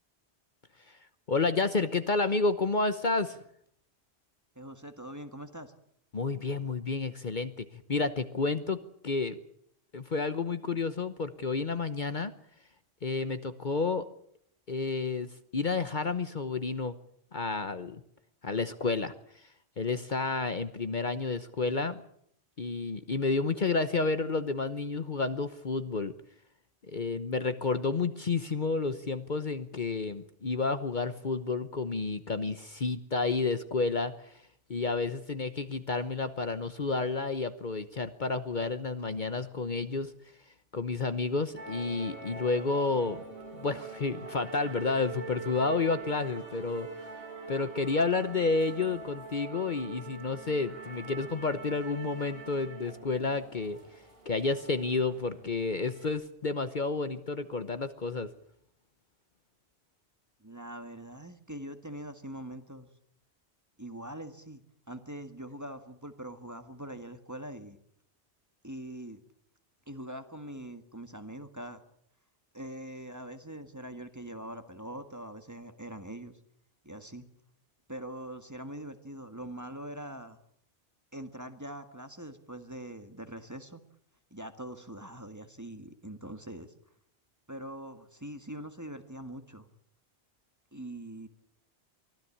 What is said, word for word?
Hola Yasser, ¿qué tal amigo? ¿Cómo estás? Eh, José, ¿todo bien? ¿Cómo estás? Muy bien, muy bien, excelente. Mira, te cuento que fue algo muy curioso porque hoy en la mañana eh, me tocó eh, ir a dejar a mi sobrino al- a la escuela. Él está en primer año de escuela y, y me dio mucha gracia ver a los demás niños jugando fútbol. Eh, me recordó muchísimo los tiempos en que iba a jugar fútbol con mi camisita ahí de escuela y a veces tenía que quitármela para no sudarla y aprovechar para jugar en las mañanas con ellos, con mis amigos y, y luego, bueno, fatal, ¿verdad? Súper sudado iba a clases, pero, pero quería hablar de ello contigo y, y si no sé, me quieres compartir algún momento de, de escuela que, que hayas tenido, porque esto es demasiado bonito recordar las cosas. La verdad es que yo he tenido así momentos iguales, sí. Antes yo jugaba fútbol, pero jugaba fútbol allá en la escuela y, y, y jugaba con, mi, con mis amigos. Cada, eh, a veces era yo el que llevaba la pelota, o a veces eran ellos y así. Pero sí era muy divertido. Lo malo era entrar ya a clase después de, de receso, ya todo sudado y así. Entonces, pero sí, sí, uno se divertía mucho. Y,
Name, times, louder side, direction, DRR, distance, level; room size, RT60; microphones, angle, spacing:
voice 1, 1.3-3.4 6.1-9.4 9.9-12.3 13.0-14.1 14.7-16.9 17.3-18.0 18.4-19.1 19.8-22.0 22.6-26.1 26.8-34.1 34.7-40.1 40.7-43.2 43.6-46.9 47.5-53.8 54.2-58.3, left 3 dB, 45° left, 12 dB, 1.1 m, -30 dB
voice 2, 4.5-5.7 60.4-62.9 63.8-64.6 64.9-67.8 68.6-69.2 69.9-71.8 72.5-76.4 76.8-77.2 77.9-80.4 81.1-83.8 84.3-86.7 87.5-89.7 90.7-91.3, right 1 dB, 15° right, 8 dB, 1.6 m, -43 dB
sound 1, 41.6-56.1, right 4 dB, 60° right, 4.9 m, -44 dB
24.0 x 15.5 x 8.5 m, 0.68 s
omnidirectional pair, 1.1 m